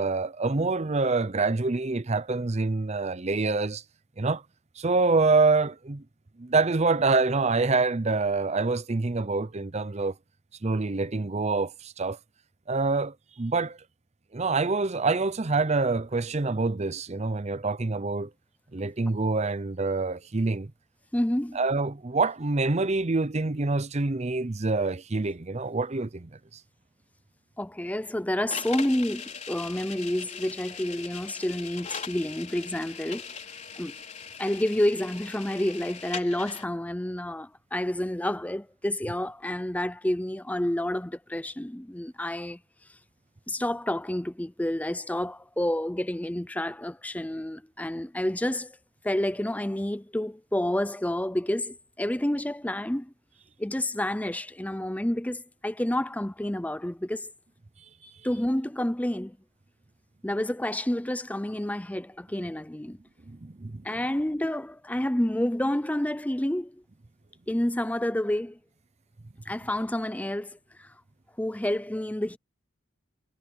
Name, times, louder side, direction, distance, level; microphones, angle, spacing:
voice 1, 0.0-3.8 4.2-4.4 4.8-6.0 6.4-10.2 10.6-12.2 12.7-13.8 14.3-18.3 18.7-20.7 21.5-26.3 63.3-63.9, right 3 dB, 30° right, 0.6 m, -26 dB
voice 2, 21.1-21.6 27.6-33.3 33.8-34.0 34.4-42.6 43.5-48.8 49.0-53.1 53.6-57.3 58.0-59.4 60.2-63.0 63.8-66.8 67.5-68.6 69.5-70.9 71.4-72.4, left 1 dB, 5° left, 0.6 m, -29 dB
sound 1, 28.5-36.7, left 6 dB, 35° left, 4.1 m, -40 dB
head